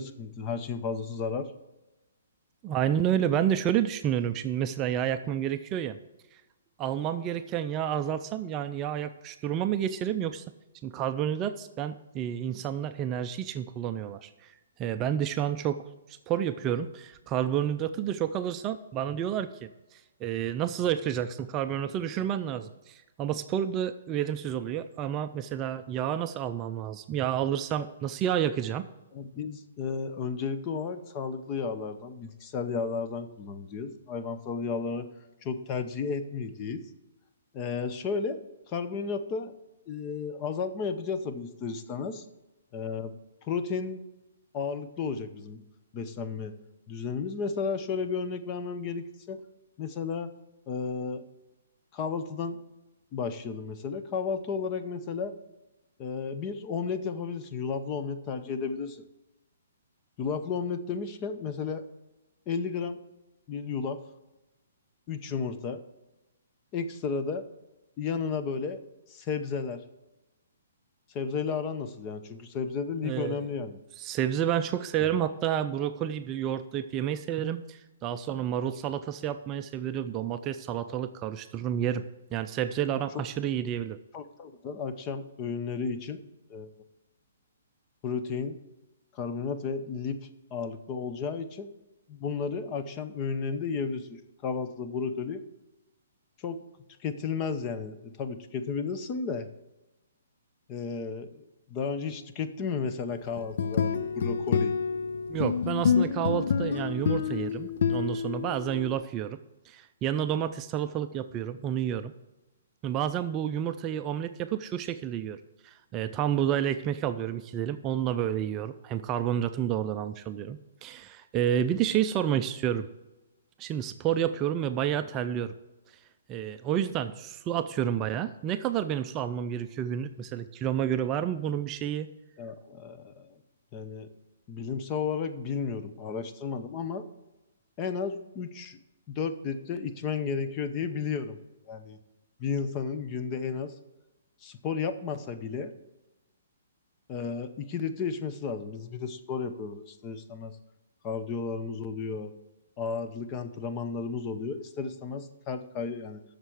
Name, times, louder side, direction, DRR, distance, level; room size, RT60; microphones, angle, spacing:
voice 1, 0.0-1.5 29.1-35.1 35.4-36.8 37.5-38.4 38.7-39.5 39.9-42.2 42.7-43.1 43.4-44.0 44.5-45.6 45.9-46.5 46.9-49.4 49.8-50.3 50.7-51.2 51.9-52.6 53.1-55.3 56.0-59.0 60.2-61.8 62.5-63.0 63.5-64.0 65.1-65.8 66.7-67.5 68.0-68.8 69.1-69.8 71.1-73.8 82.9-83.2 84.1-86.2 86.5-86.7 88.0-88.6 89.1-90.2 90.5-91.7 92.1-95.4 96.4-96.6 97.0-99.5 100.7-104.7 132.4-133.4 133.7-134.1 134.5-137.1 137.8-138.8 139.1-141.4 141.7-142.0 142.4-143.7 144.4-145.7 147.1-150.6 151.0-152.3 152.8-156.2, left 5 dB, 25° left, 9 dB, 0.7 m, -33 dB
voice 2, 2.6-6.0 6.8-10.4 10.8-28.9 73.0-73.4 74.0-82.0 82.3-84.0 105.3-109.4 109.7-112.1 112.8-122.9 123.6-125.5 126.3-132.1, right 10 dB, 25° right, 9 dB, 0.4 m, -30 dB
sound 1, 103.4-108.9, left 6 dB, 65° left, 0.5 m, -28 dB
8.0 x 6.6 x 7.8 m, 1.0 s
hypercardioid pair, 150°, 0 cm